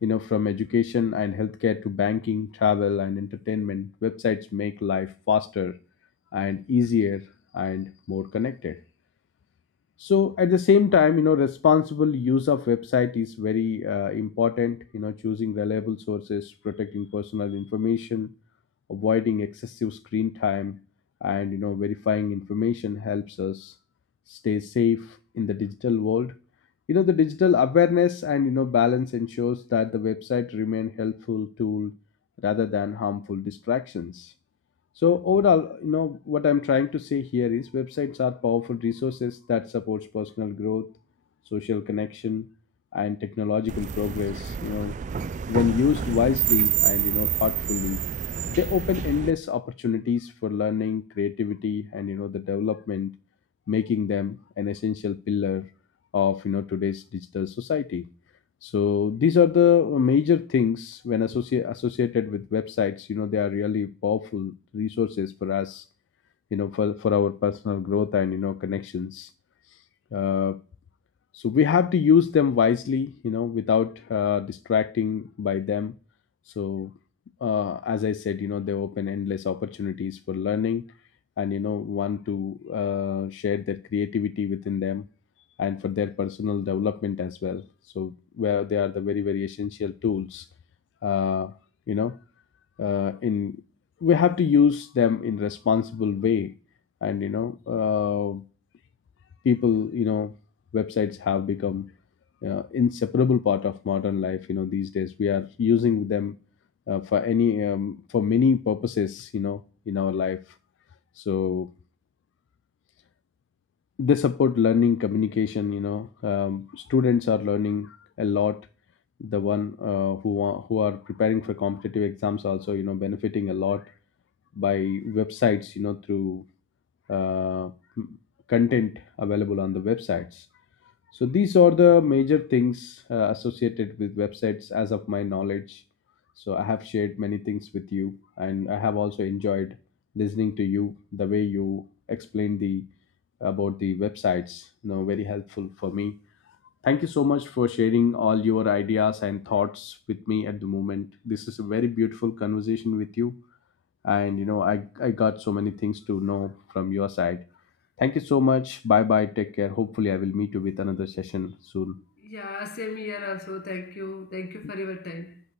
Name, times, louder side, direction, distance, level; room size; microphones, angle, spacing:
voice 1, 0.0-5.8 6.3-7.3 7.5-8.8 10.0-18.3 18.9-20.8 21.2-23.7 24.3-26.3 26.9-31.9 32.4-34.3 35.0-40.9 41.5-42.5 42.9-44.9 45.5-48.0 48.5-53.1 53.7-55.7 56.1-58.1 58.6-65.8 66.5-69.3 69.7-69.8 70.1-70.6 71.3-75.9 76.6-76.9 77.4-80.8 81.4-85.0 85.6-87.6 88.0-90.5 91.0-91.5 91.9-92.1 92.8-93.6 94.0-96.5 97.0-98.4 99.4-100.3 100.7-101.9 102.4-106.4 106.9-110.4 111.2-111.7 114.0-118.6 119.2-123.9 124.6-126.4 127.1-128.1 128.5-130.5 131.1-135.8 136.4-139.8 140.2-141.8 142.1-142.9 143.4-146.1 146.8-153.3 154.0-157.4 158.0-161.9, left 7 dB, 70° left, 0.3 m, -25 dB
sound 1, 43.7-49.3, right 10 dB, 40° right, 0.3 m, -27 dB
voice 2, 162.2-165.4, left 3 dB, 55° left, 0.8 m, -34 dB
6.1 x 5.4 x 6.6 m
head